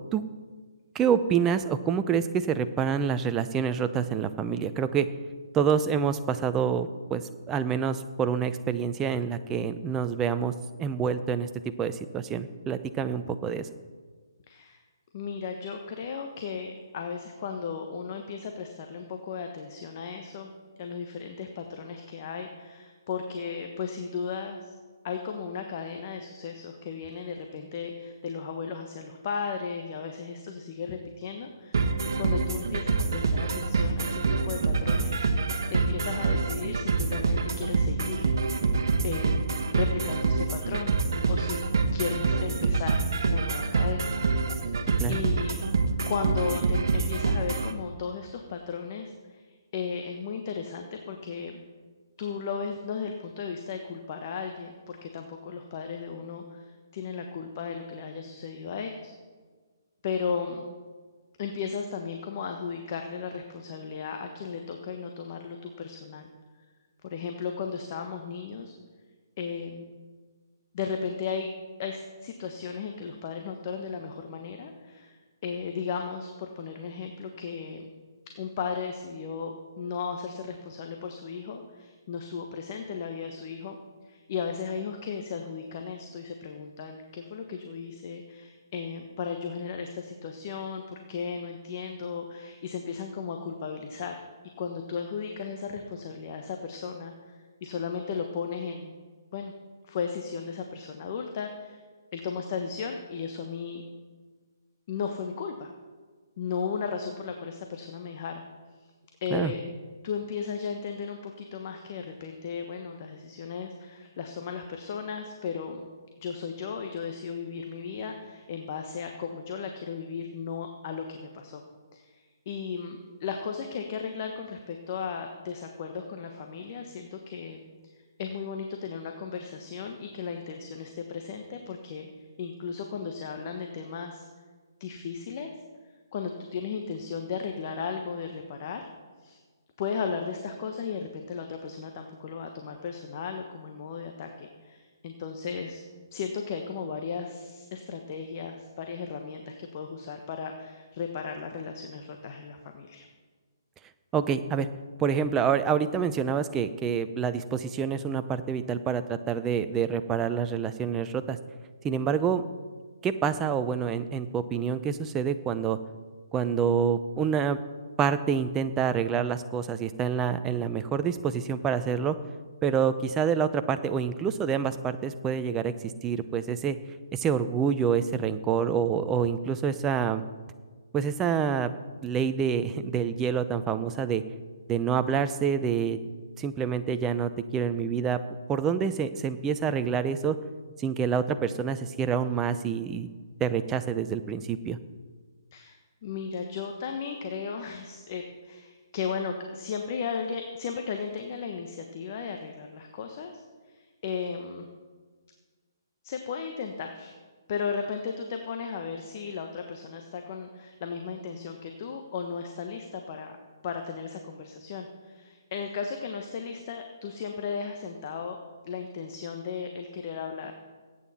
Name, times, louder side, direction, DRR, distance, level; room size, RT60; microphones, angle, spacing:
voice 1, 0.9-5.1 5.5-10.5 10.8-11.5 11.8-13.7 45.0-45.2 109.3-109.5 154.1-154.7 155.0-161.4 161.8-162.4 163.0-165.8 166.3-167.6 168.0-172.2 172.6-175.7 176.0-176.8 177.1-180.2 180.9-181.7 182.0-184.2 184.7-186.0 186.4-188.2 188.5-190.4 190.8-193.1 193.4-194.8, right 7 dB, 15° right, 10 dB, 0.7 m, -27 dB
voice 2, 14.5-14.8 15.1-20.5 20.8-24.7 25.0-35.2 35.7-38.7 39.0-40.9 41.3-41.6 41.9-44.1 44.4-44.8 45.1-45.7 46.0-51.6 52.2-59.1 60.0-60.6 61.4-66.3 67.0-68.7 69.4-70.0 70.7-71.5 71.8-77.9 78.3-83.8 84.0-94.2 94.6-97.4 97.6-98.9 99.3-99.5 99.8-101.8 102.1-103.8 104.9-105.7 106.4-108.4 109.2-109.6 110.0-115.9 116.2-121.6 121.9-127.6 128.2-134.3 134.8-135.6 136.1-138.9 139.2-139.4 139.8-145.8 146.1-153.1 195.5-203.4 203.7-204.7 206.0-207.1 207.5-213.3 213.6-218.4 218.6-220.5, left 6 dB, 40° left, 4 dB, 1.2 m, -35 dB
sound 1, 31.7-47.7, right 4 dB, 65° right, 1.2 m, -26 dB
22.0 x 9.2 x 4.3 m, 1.5 s
figure-of-eight pair, 140°, 2 cm